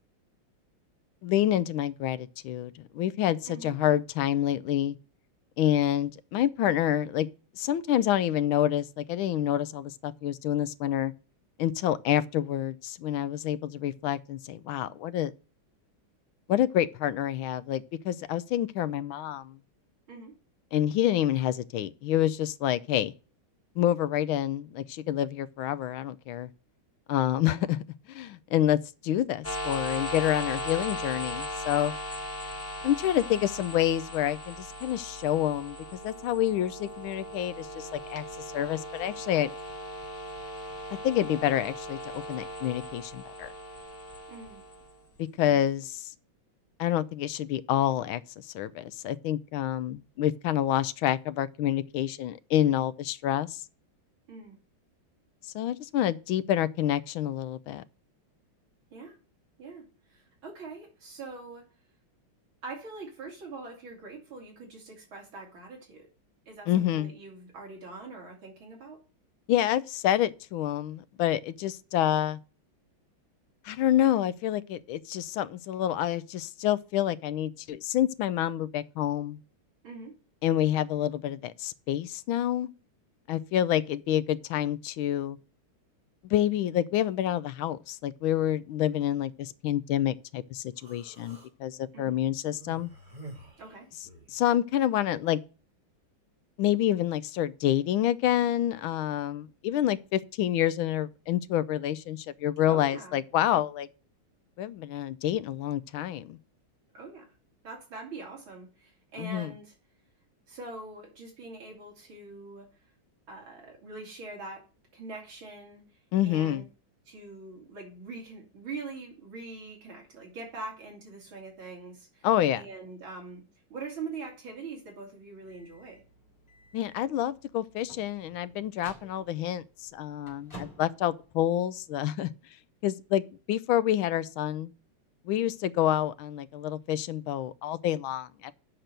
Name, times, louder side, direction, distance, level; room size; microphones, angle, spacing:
voice 1, 1.2-5.0 5.6-7.3 7.6-11.1 11.6-15.3 16.5-19.6 20.7-23.1 23.8-26.5 27.1-27.8 28.1-31.9 32.8-38.2 38.5-39.5 40.9-43.5 45.4-46.1 46.8-53.6 55.5-57.8 66.7-67.1 69.5-72.4 73.6-79.4 80.4-82.7 83.3-85.4 86.2-92.9 94.3-95.4 96.6-103.9 104.6-106.4 109.2-109.5 116.1-116.6 122.2-122.6 126.7-132.3 132.8-133.2 133.5-134.7 135.3-138.5, left 12 dB, 80° left, 1.4 m, -28 dB
sound 1, 29.4-45.2, left 1 dB, 5° left, 1.8 m, -38 dB
voice 2, 44.3-44.7 54.3-54.6 58.9-59.2 59.6-61.7 62.6-66.1 66.5-69.0 79.8-80.1 91.9-92.2 93.6-93.9 102.7-103.2 106.9-107.3 107.6-109.7 110.5-112.7 113.3-114.6 114.9-115.8 116.2-116.6 117.1-122.3 122.5-123.4 123.7-126.0, right 3 dB, 75° right, 3.7 m, -43 dB
Human voice, 90.8-91.5 92.4-94.4, right 1 dB, 20° right, 2.4 m, -48 dB
sound 2, 125.4-131.9, equal, 30° left, 3.5 m, -52 dB
7.8 x 5.9 x 6.7 m
omnidirectional pair, 2.2 m